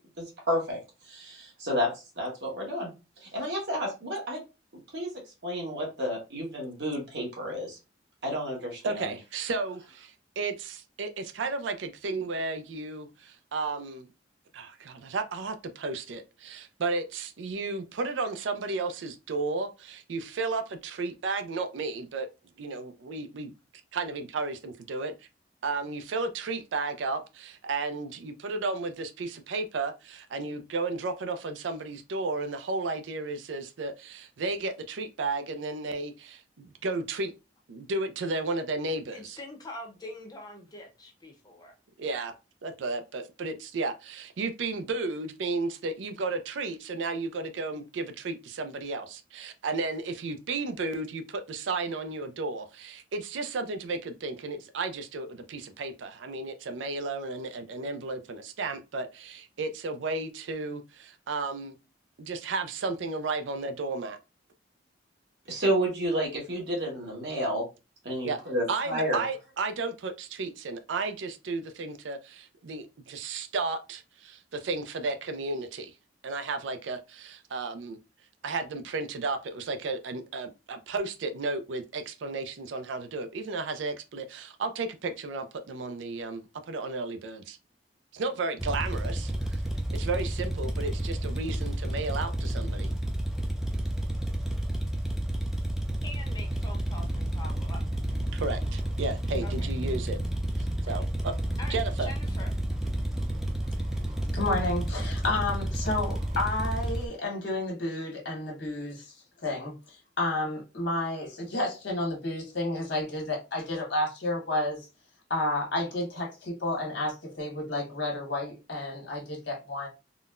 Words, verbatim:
It's perfect. So that's that's what we're doing. And I have to ask, what I please explain what the You've Been Booed paper is. I don't understand. Okay, so it's it, it's kind of like a thing where you, um, oh God, I'll have, I'll have to post it, but it's you put it on somebody else's door. You fill up a treat bag, not me, but you know we we kind of encourage them to do it. Um, you fill a treat bag up and you put it on with this piece of paper and you go and drop it off on somebody's door, and the whole idea is, is that they get the treat bag and then they go treat, do it to their one of their neighbors. It's been called Ding Dong Ditch before. Yeah, that's that, but, but it's, yeah. You've Been Booed means that you've got a treat, so now you've got to go and give a treat to somebody else. And then if you've been booed, you put the sign on your door. It's just something to make it think, and it's I just do it with a piece of paper. I mean, it's a mailer and an, an envelope and a stamp, but it's a way to um, just have something arrive on their doormat. So would you, like, if you did it in the mail and you yeah. put a flyer... I, I, I don't put tweets in. I just do the thing to the to start the thing for their community. And I have like a... Um, I had them printed up. It was like a, a, a post-it note with explanations on how to do it. Even though it has an explanation, I'll take a picture and I'll put them on the, um, I'll put it on Early Birds. It's not very glamorous. It's very simple, but it's just a reason to mail out to somebody. And make phone calls and follow up. Correct. Yeah. Hey, okay. Did you use it? So, uh, Jennifer. Right, Jennifer. Good morning. Um, so I am doing the booed and the booze thing. Um, my suggestion on the booze thing is I did it, I did it last year was uh, I did text people and ask if they would like red or white, and I did get one.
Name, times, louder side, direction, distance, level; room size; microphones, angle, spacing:
voice 1, 0.2-0.8 1.0-2.9 3.2-4.4 4.9-5.1 5.4-7.8 8.2-9.1 65.5-67.6 68.0-69.2, equal, 60° right, 1.2 m, -31 dB
voice 2, 8.8-14.1 14.5-22.3 22.6-23.5 23.9-25.1 25.6-37.3 37.7-39.4 42.0-42.3 42.6-61.7 62.2-64.2 68.2-68.4 68.7-75.9 76.2-78.0 78.4-87.6 88.1-89.6 89.9-92.9 98.3-100.2 100.6-101.3 101.7-102.1, right 3 dB, 80° right, 0.4 m, -33 dB
voice 3, 39.1-41.7 96.0-97.8 99.4-99.7 100.9-101.0 101.6-102.5, left 2 dB, 20° left, 0.7 m, -44 dB
sound 1, 88.6-107.1, right 1 dB, ahead, 0.3 m, -31 dB
Bass guitar, 96.9-106.5, right 1 dB, 40° right, 0.7 m, -46 dB
voice 4, 104.3-109.1 109.4-114.8 115.3-119.9, left 2 dB, 70° left, 1.4 m, -31 dB
3.7 x 2.1 x 2.4 m
head